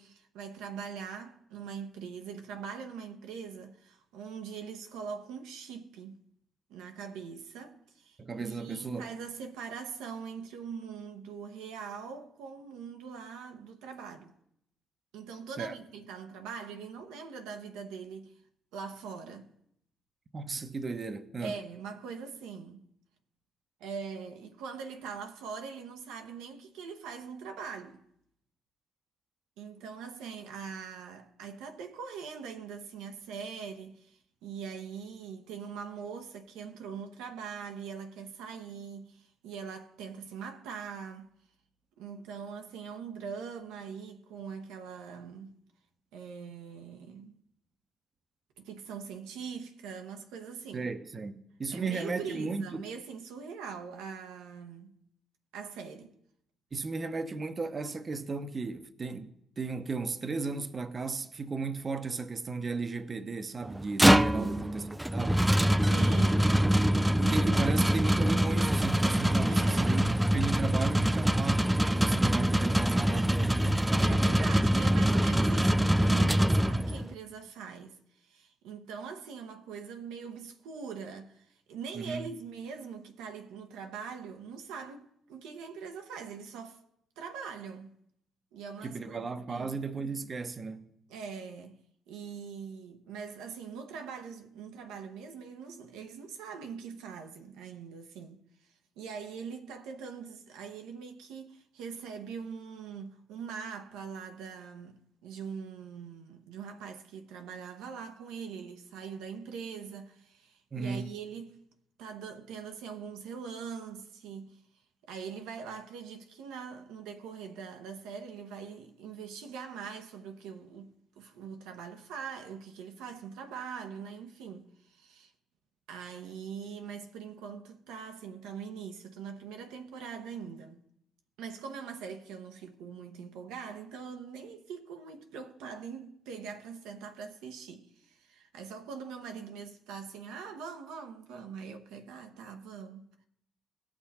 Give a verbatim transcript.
vai trabalhar numa empresa, ele trabalha numa empresa onde eles colocam um chip na cabeça A cabeça da e pessoa? faz a separação entre o mundo real com o mundo lá do trabalho. Então, toda vez que Certo. ele tá no trabalho, ele não lembra da vida dele lá fora. Nossa, que doideira. Ah, É uma coisa assim. É, e quando ele tá lá fora, ele não sabe nem o que que ele faz no trabalho. Então, assim, a... aí tá decorrendo ainda assim a série, e aí tem uma moça que entrou no trabalho e ela quer sair, e ela tenta se matar. Então, assim, é um drama aí com aquela é, ficção científica, umas coisas assim. sei, sei. Isso É me meio remete brisa, muito. meio assim, surreal a, a série. Isso me remete muito a essa questão que tem, tem o quê? Uns três anos para cá ficou muito forte essa questão de L G P D, sabe? De Lei Geral da Proteção de Dados. E tem, parece que tem muito a ver com isso, assim, como você falou, esse acidente que fez de trabalho que já está considerado declarado até Exato, e assim, ele não sabe o que que a empresa faz. Então, assim, é uma coisa meio obscura. Nem eles Uhum. mesmo que tá ali no trabalho não sabem o que que a empresa faz, eles só f- trabalham. E é Tipo, umas ele vai coisas lá, faz e meio. depois esquece, né? É, e, mas assim, no trabalho, no trabalho mesmo, eles não, eles não sabem o que fazem ainda, assim. E aí ele tá tentando, des- aí ele meio que recebe um, um mapa lá da, de um, de um rapaz que trabalhava lá com ele, ele saiu da empresa, e aí Uhum. ele tá dan- tendo assim alguns relances. Aí ele vai, eu acredito que na- no decorrer da, da série ele vai investigar mais sobre o que o, o, o trabalho faz, o que que ele faz no trabalho, né? Enfim. Aí, mas por enquanto tá assim, tá no início, eu tô na primeira temporada ainda. Mas como é uma série que eu não fico muito empolgada, então eu nem fico muito preocupada em pegar pra sentar pra assistir. Aí só quando meu marido mesmo tá assim, ah, vamos, vamos, vamos. Aí eu pego, ah, tá, vamos.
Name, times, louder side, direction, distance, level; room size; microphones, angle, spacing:
voice 1, 0.0-6.2 6.7-14.3 15.1-18.4 18.7-19.5 21.4-22.8 23.8-28.0 29.6-41.3 42.0-45.5 46.1-47.4 48.6-50.9 51.7-54.9 55.5-56.1 64.3-64.7 65.8-66.7 69.5-70.0 74.0-86.8 87.2-87.9 88.5-89.7 91.1-91.8 92.1-98.7 99.0-111.6 112.0-114.6 115.1-125.3 125.9-130.8 131.4-143.1, right 6 dB, 75° right, 0.9 m, -42 dB
voice 2, 8.2-9.1 15.6-15.8 20.3-21.6 50.7-52.8 56.7-64.8 65.1-65.5 66.7-74.2 81.9-82.3 88.8-90.9 110.7-111.1, right 4 dB, 40° right, 0.9 m, -35 dB
sound 1, 63.7-77.1, equal, 10° right, 0.4 m, -25 dB
17.5 x 6.1 x 4.3 m
hypercardioid pair, 50°, 0 cm